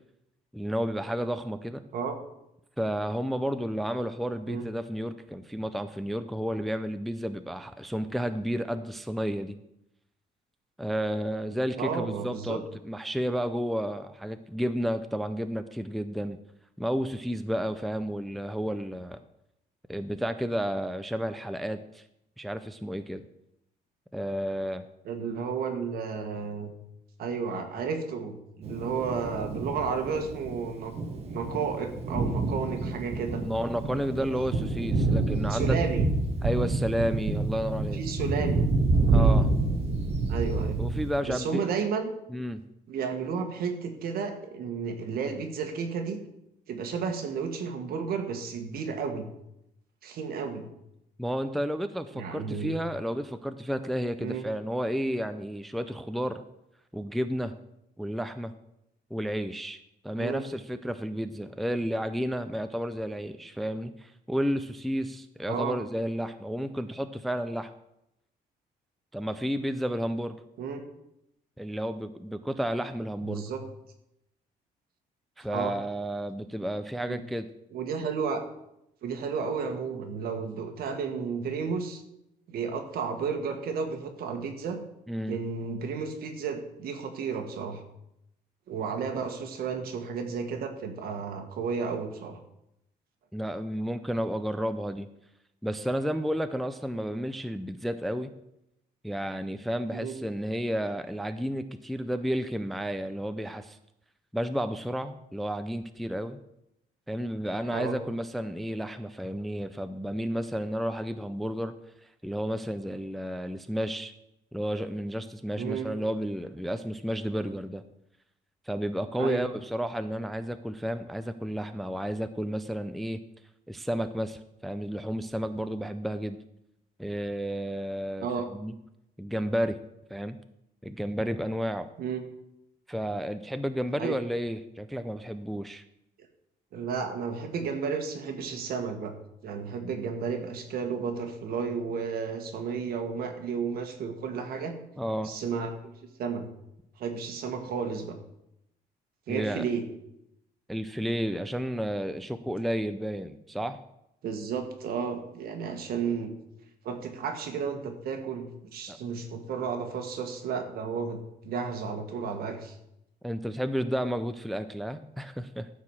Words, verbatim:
لان هو بيبقى حاجه ضخمه كده. اه. فهم برضو اللي عملوا حوار البيتزا ده في نيويورك، كان في مطعم في نيويورك هو اللي بيعمل البيتزا، بيبقى ح- سمكها كبير قد الصينيه دي. آه زي الكيكه اه بالظبط. اه بت- بالظبط. محشيه بقى جوه حاجات جبنه، طبعا جبنه كتير جدا، مو سوسيس بقى فاهم، واللي هو ال- بتاع كده شبه الحلقات، مش عارف اسمه ايه كده. آه اللي هو ال ايوه عرفته، اللي هو باللغة العربية اسمه نق- نقائق او نقانق حاجة كده. ما هو النقانق ده اللي هو السوسيس، لكن عندك. سلامي. ايوه السلامي، الله ينور في عليك. سلامي. اه. ايوه ايوه. وفي بقى مش عارف بس هما في. دايما امم. بيعملوها بحتة كده، ان اللي هي البيتزا الكيكة دي تبقى شبه سندوتش الهمبرجر بس كبير قوي، تخين قوي. ما هو انت لو جيت لك فكرت يعني. فيها، لو جيت فكرت فيها هتلاقي هي كده مم. فعلا. هو ايه يعني؟ شويه الخضار والجبنه واللحمه والعيش. طب ما هي نفس مم. الفكره في البيتزا، هي العجينه ما يعتبر زي العيش فاهمني، والسوسيس يعتبر اه. زي اللحمه، وممكن تحط فعلا لحمه. طب ما في بيتزا بالهمبرجر، مم. اللي هو بق- بقطع لحم الهمبرجر، بالظبط. اه. فبتبقى في حاجات كده. ودي حلوة، ودي حلوة قوي عموما لو دقتها من بريموس. بيقطع برجر كده وبيحطه على البيتزا. امم. من بريموس بيتزا دي خطيرة بصراحة. وعليها بقى صوص رانش وحاجات زي كده، بتبقى قوية قوي بصراحة. لا ممكن ابقى اجربها دي. بس انا زي ما بقول لك، انا اصلا ما بعملش البيتزات قوي يعني فاهم. بحس مم. ان هي العجين الكتير ده بيلكم معايا، اللي هو بيحس بشبع بسرعة، اللي هو عجين كتير قوي فاهمني. بيبقى انا عايز اه. اكل مثلا ايه لحمة فاهمني، فبميل مثلا ان انا اروح اجيب همبرجر، اللي هو مثلا زي ال- السماش، اللي هو ج- من جاست سماش مثلا، مم. اللي هو بال- بيبقى اسمه سماش دي برجر ده. فبيبقى قوي قوي ايوه. بصراحة، ان انا عايز اكل فاهم، عايز اكل لحمة، او عايز اكل مثلا ايه السمك مثلا فاهم. لحوم السمك برضو بحبها جدا. إيه اه. فاهمني. الجمبري فاهم، الجمبري بانواعه. مم. فبتحب الجمبري ايوه. ولا ايه؟ شكلك ما بتحبوش. لا انا بحب الجمبري بس ما بحبش السمك بقى. يعني بحب الجمبري باشكاله، باتر فلاي وصينيه ومقلي ومشوي وكل حاجه. اه. بس ما بحبش السمك، ما بحبش السمك خالص بقى، غير هي فيليه. الفيليه عشان آه، شوكه قليل باين صح. بالظبط اه، يعني عشان ما بتتعبش كده وانت بتاكل، مش مش مضطر اقعد افصص، لا ده هو جاهز على طول على الاكل. انت بتحبش تضيع مجهود في الاكل ها؟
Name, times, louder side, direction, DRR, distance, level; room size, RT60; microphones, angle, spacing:
voice 1, 0.5-1.8 2.8-9.6 10.8-16.4 16.8-19.2 19.9-22.0 22.4-23.2 24.1-24.8 33.4-35.8 36.4-38.0 39.1-39.5 40.8-41.6 42.3-42.6 51.2-56.4 56.9-57.5 58.0-58.5 59.1-67.7 69.1-70.4 71.6-73.4 75.4-77.5 85.1-85.4 93.3-95.1 95.6-98.3 99.0-103.8 104.3-106.4 107.1-111.7 112.2-114.1 114.5-117.8 118.7-123.2 123.7-126.4 127.0-128.7 129.2-129.8 130.1-130.4 130.8-131.9 132.9-135.8 145.0-145.3 149.3-149.6 150.7-153.8 158.9-159.0 163.2-165.7, equal, ahead, 10 dB, 0.4 m, -31 dB
voice 2, 11.8-12.6 25.1-26.7 27.2-30.9 31.3-33.4 34.2-34.5 35.5-36.1 37.9-38.7 39.1-39.5 40.3-40.8 41.2-42.1 42.9-46.2 46.7-49.3 50.0-50.7 52.1-52.8 54.2-54.5 60.2-60.5 65.5-65.9 70.6-70.8 73.2-73.6 75.5-75.8 77.1-77.2 77.7-78.4 79.0-82.0 82.5-84.8 85.3-87.8 88.7-92.4 99.9-100.2 107.7-108.0 115.6-115.9 119.2-119.5 128.2-128.5 132.0-132.2 134.0-134.2 136.7-139.1 139.4-144.8 145.2-145.9 146.2-146.5 147.0-148.2 149.3-149.8 154.2-156.3 156.8-161.2 161.4-162.8, right 6 dB, 65° right, 5 dB, 1.7 m, -32 dB
Thunder, 28.6-41.2, right 3 dB, 40° right, 1.4 m, -28 dB
13.5 x 4.8 x 7.2 m, 0.82 s
cardioid pair, 170°, 17 cm